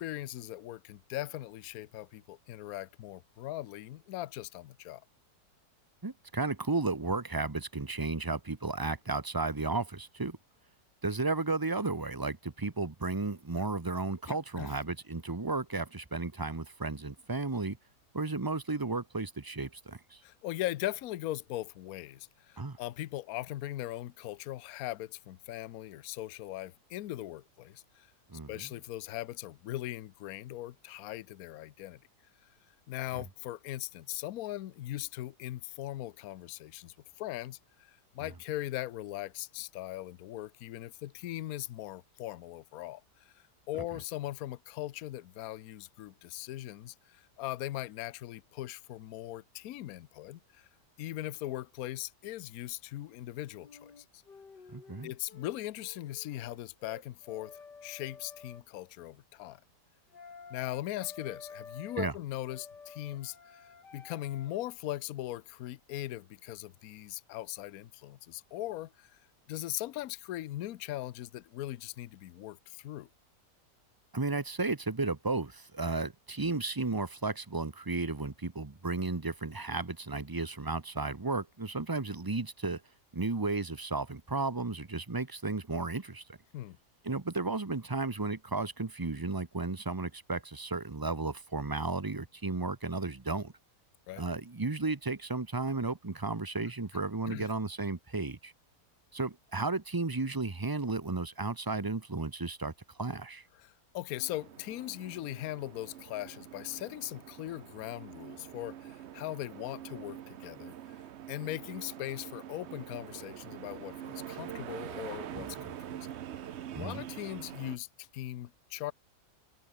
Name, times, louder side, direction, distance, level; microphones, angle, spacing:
voice 1, 0.0-5.0 14.3-14.7 20.2-28.1 28.5-32.0 32.9-50.7 51.0-54.2 55.0-59.6 60.5-69.2 69.5-73.1 86.5-86.8 94.1-94.3 96.6-96.7 97.3-97.5 103.6-110.7 111.3-116.1 116.7-118.9, left 15 dB, 65° left, 1.1 m, -40 dB
voice 2, 6.0-10.4 11.0-17.8 18.1-20.2 22.6-22.8 28.3-28.7 54.7-55.1 62.0-62.1 74.1-82.8 83.1-86.2 87.0-93.5 94.2-98.5 99.1-102.7 103.0-103.4 115.3-115.7 116.7-117.0, right 3 dB, 15° right, 0.7 m, -34 dB
sound 1, 53.6-55.5 55.8-58.6 60.1-62.0 62.5-64.6, left 5 dB, 80° left, 3.4 m, -51 dB
train station train approaching and stopping, 104.2-117.8, right 10 dB, 60° right, 0.7 m, -45 dB
omnidirectional pair, 1.8 m